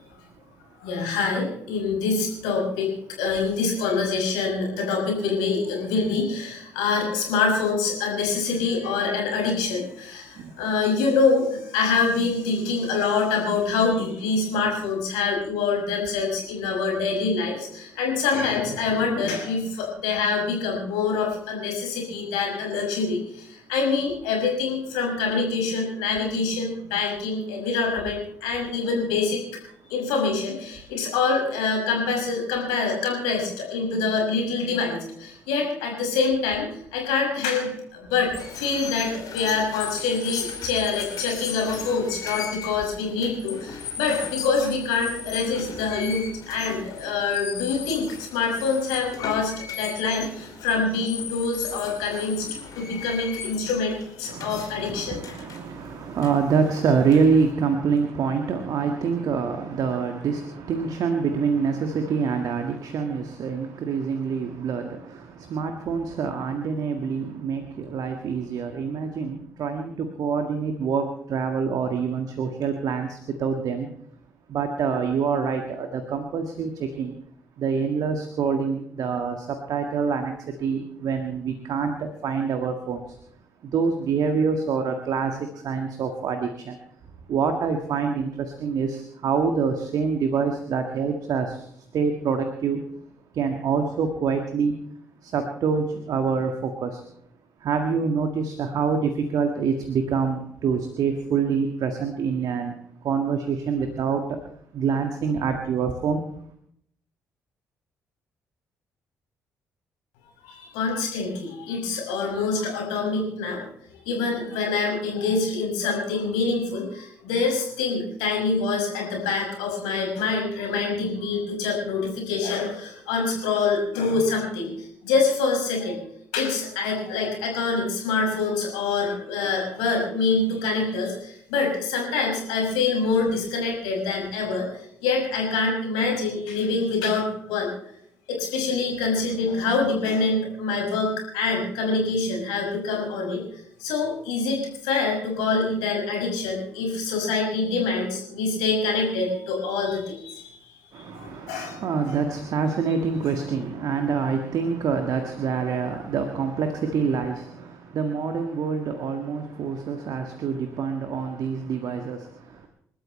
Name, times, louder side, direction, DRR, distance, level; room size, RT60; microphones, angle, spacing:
voice 1, 0.8-29.4 29.9-52.5 52.7-55.2 110.4-113.7 114.0-126.0 126.3-137.8 138.3-143.4 143.8-150.6 151.0-151.8, left 4 dB, 75° left, 0 dB, 6.3 m, -25 dB
sound 1, 38.2-57.5, left 7 dB, 55° left, 5.1 m, -37 dB
voice 2, 54.3-73.9 74.5-77.2 77.6-83.2 83.6-86.8 87.3-92.8 93.3-94.8 95.2-97.0 97.6-104.4 104.7-106.2 150.9-162.7, right 5 dB, 55° right, 5 dB, 1.8 m, -26 dB
29.0 x 13.0 x 3.3 m, 0.69 s
figure-of-eight pair, 45°, 7 cm